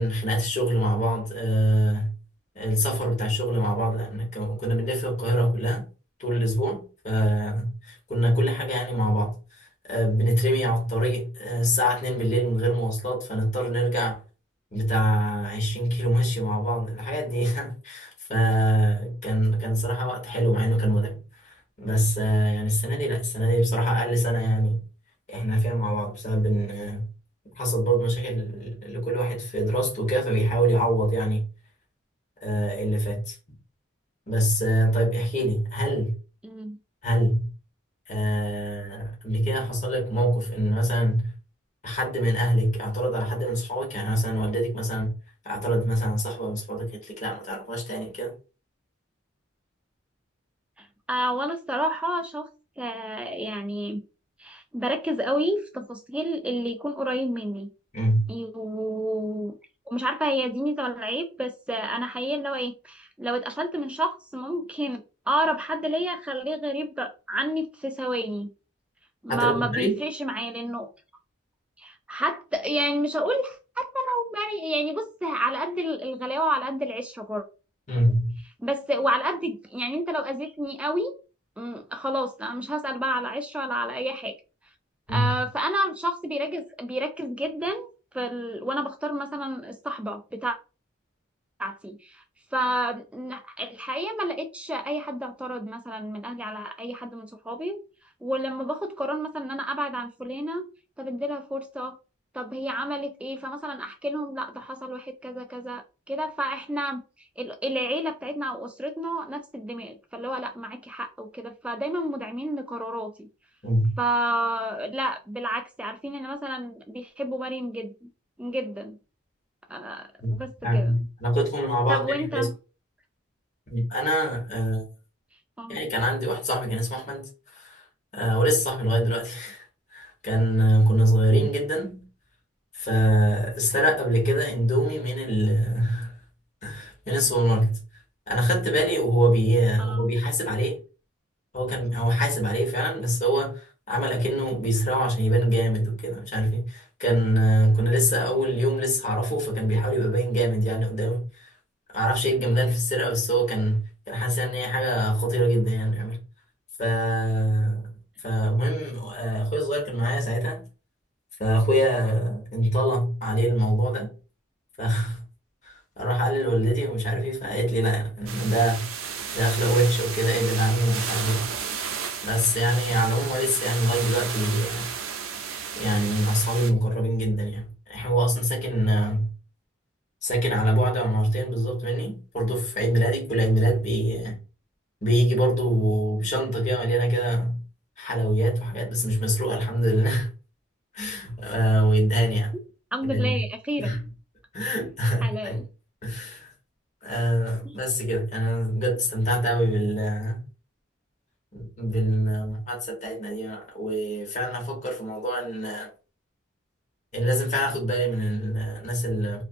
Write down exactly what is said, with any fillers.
خناقات الشغل مع بعض، آه، السفر بتاع الشغل مع بعض، لأن ك- كنا بنلف القاهرة كلها طول الأسبوع، فكنا كل حاجة يعني مع بعض. آه، بنترمي على الطريق آه، الساعة اتنين بالليل من غير مواصلات، فنضطر نرجع بتاع عشرين كيلو مشي مع بعض، الحاجات دي فكان كان صراحة وقت حلو مع إنه كان متعب. بس آه، يعني السنة دي، لا السنة دي بصراحة أقل سنة يعني إحنا فيها مع بعض، بسبب إن آه، حصل برضه مشاكل لكل واحد في دراسته وكده، فبيحاول يعوض يعني آه، اللي فات. بس آه، طيب احكي لي، هل مم. هل آه، قبل كده حصل لك موقف إن مثلا حد من أهلك اعترض على حد من صحابك؟ يعني مثلا والدتك مثلا اعترضت مثلا على صاحبة من صحابك، قالت لك لا ما تعرفهاش تاني كده؟ آه وانا الصراحة شخص آه يعني بركز قوي في تفاصيل اللي يكون قريب مني. مم. و- ومش عارفة هي دي ميزة ولا عيب، بس أنا حقيقة لو إيه، لو اتقفلت من شخص ممكن أقرب حد ليا أخليه غريب عني في ثواني. حتى ما لو ما كان غريب؟ بيفرقش معايا لأنه حتى يعني مش هقول حتى لو يعني يعني بص، على قد الغلاوة وعلى قد العشرة برضه. مم. بس وعلى قد يعني انت لو اذيتني قوي، م، خلاص لا مش هسأل بقى على عشرة ولا على اي حاجة. مم. آه فانا شخص بيركز بيركز جدا في ال... وانا بختار مثلا الصحبة بتاعتي. فالحقيقة ما لقيتش اي حد اعترض مثلا من اهلي على اي حد من صحابي. ولما باخد قرار مثلا ان انا ابعد عن فلانة، طب اديلها فرصة، طب هي عملت ايه، فمثلا احكي لهم لا ده حصل واحد كذا كذا كده، فاحنا ال- العيلة بتاعتنا او اسرتنا نفس الدماغ، فاللي هو لا معاكي حق وكده، فدايما مدعمين لقراراتي. مم. فلا بالعكس، عارفين ان مثلا بيحبوا مريم جدا جدا. آه بس كده. يعني علاقتكم مع طب بعض يعني وانت؟ كويسة. أنا آه، اه. يعني كان عندي واحد صاحبي كان اسمه أحمد، آه، ولسه صاحبي لغاية دلوقتي. كان آه، كنا صغيرين جدا، فسرق قبل كده اندومي من ال من السوبر ماركت. انا خدت بالي وهو بي وهو اه. بيحاسب عليه. هو كان هو حاسب عليه فعلا، بس هو عمل اكنه بيسرقه عشان يبان جامد وكده، مش عارف ايه. كان آه، كنا لسه اول يوم لسه هعرفه، فكان بيحاول يبقى باين جامد يعني قدامي. معرفش ايه الجمدان في السرقة، بس هو كان كان حاسس ان هي حاجة خطيرة جدا يعني يعملها. ف فمهم آه، اخويا الصغير كان معايا ساعتها، فاخويا انطلق عليه الموضوع ده، فراح قال لوالدتي ومش عارف ايه، فقالت لي لا إن ده ده اخلاق وحشه وكده، ايه اللي عنه ومش عارف ايه. بس يعني على العموم هو لسه يعني لغايه دلوقتي يعني من اصحابي المقربين جدا يعني. هو اصلا ساكن ساكن على بعد عمارتين بالظبط مني، برضه في عيد ميلادي كل عيد ميلاد بي... بيجي برضه بشنطه كده مليانه كده حلويات وحاجات، بس مش مسروقه الحمد لله. آه، ويدهاني يعني. الحمد لله اخيرا. حلال. آه بس كده، انا بجد استمتعت قوي بال بالمحادثه بتاعتنا دي، وفعلا هفكر في موضوع ان إن لازم فعلا اخد بالي من الناس اللي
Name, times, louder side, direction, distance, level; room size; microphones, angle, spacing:
voice 1, 0.0-2.1 2.5-5.8 6.2-9.4 9.9-14.2 14.7-24.8 25.3-27.1 27.6-31.5 32.4-33.3 34.3-36.1 37.0-37.5 38.1-41.3 41.8-45.1 45.4-48.3 57.9-58.3 69.3-70.0 77.9-78.4 85.1-85.3 113.6-114.0 120.2-122.5 123.7-124.8 125.7-127.3 127.6-127.8 128.1-129.6 129.9-132.0 132.7-136.1 136.6-137.8 138.3-140.8 141.5-151.5 151.9-156.2 156.8-157.9 158.2-160.6 161.4-164.1 164.8-165.2 165.6-168.8 169.3-171.4 172.2-174.9 175.8-179.3 180.2-184.4 185.0-187.6 188.0-190.3 190.9-192.5 193.1-193.4 193.8-194.0 194.5-195.6 196.0-196.5 197.0-200.4 201.5-205.9 207.1-209.4, right 1 dB, 35° left, 1.0 m, -24 dB
voice 2, 36.4-36.8 50.8-52.5 52.8-54.0 54.4-57.7 58.3-59.6 59.9-68.5 69.2-70.9 71.8-77.4 78.1-78.2 78.6-81.1 81.6-84.3 85.1-87.9 88.1-90.6 91.6-92.2 92.5-97.8 98.2-100.6 101.0-102.0 102.3-107.0 107.4-113.3 114.0-118.1 118.4-119.0 119.7-120.9 121.9-122.5 125.6-125.9 131.3-131.5 139.8-140.1 167.4-167.6 192.9-193.9 194.6-194.7 195.2-195.7 197.7-197.8, right 1 dB, 5° right, 0.3 m, -30 dB
sound 1, 168.3-176.7, right 7 dB, 85° right, 0.5 m, -33 dB
2.6 x 2.4 x 2.5 m
head